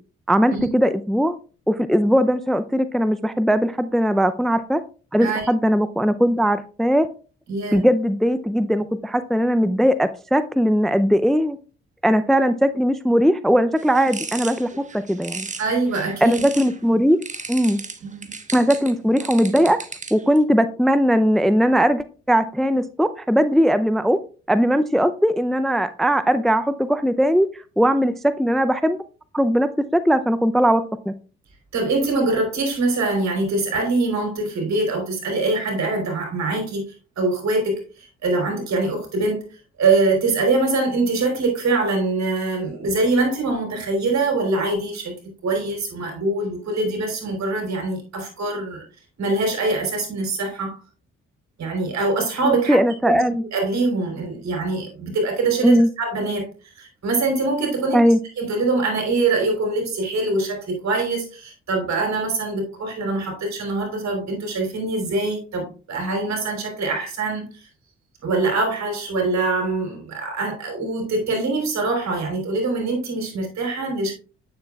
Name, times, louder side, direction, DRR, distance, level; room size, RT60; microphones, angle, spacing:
voice 1, 0.3-1.4 1.7-4.8 5.1-7.1 7.7-11.6 12.0-15.5 16.2-17.2 17.5-17.8 18.5-19.8 20.1-24.2 24.5-27.5 27.8-29.0 29.3-31.1 52.7-53.4 55.6-55.9 57.9-58.2, equal, ahead, 12 dB, 0.5 m, -19 dB
voice 2, 7.5-7.8 15.6-16.4 18.0-18.3 31.7-36.8 37.2-39.5 39.8-45.1 45.4-48.8 49.2-50.8 51.6-52.8 53.0-53.2 53.5-58.0 58.4-67.7 68.2-74.1, right 3 dB, 65° right, 2 dB, 3.3 m, -23 dB
sound 1, 13.8-16.8 17.2-20.4, right 4 dB, 25° right, 1.1 m, -35 dB
8.7 x 7.1 x 2.3 m, 0.37 s
supercardioid pair, 50°, 29 cm